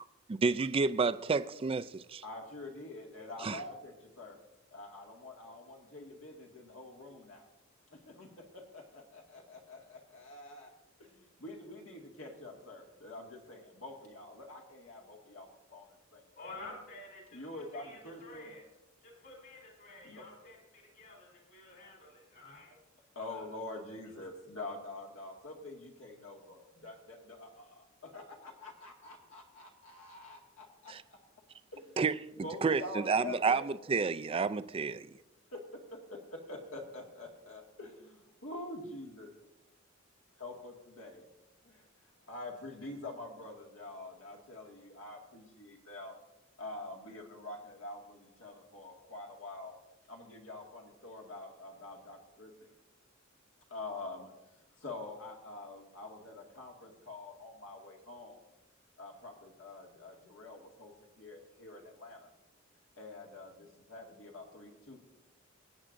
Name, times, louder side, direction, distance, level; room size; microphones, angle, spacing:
voice 1, 0.4-2.2 3.4-3.6 30.9-31.0 32.0-32.2 32.6-35.1, right 4 dB, 25° right, 0.4 m, -30 dB
voice 2, 2.2-4.4 4.7-7.5 7.9-10.7 11.0-16.5 17.3-18.5 20.0-20.3 23.2-30.9 31.7-32.0 32.3-33.6 35.5-39.3 40.4-41.3 41.6-41.9 42.2-46.2 46.6-49.8 50.1-52.7 53.7-54.3 54.8-58.5 59.0-62.3 63.0-65.0, left 2 dB, 75° left, 2.1 m, -46 dB
voice 3, 16.3-18.7 19.0-22.8 23.3-23.4, left 2 dB, 55° left, 4.1 m, -51 dB
24.0 x 8.8 x 2.6 m
head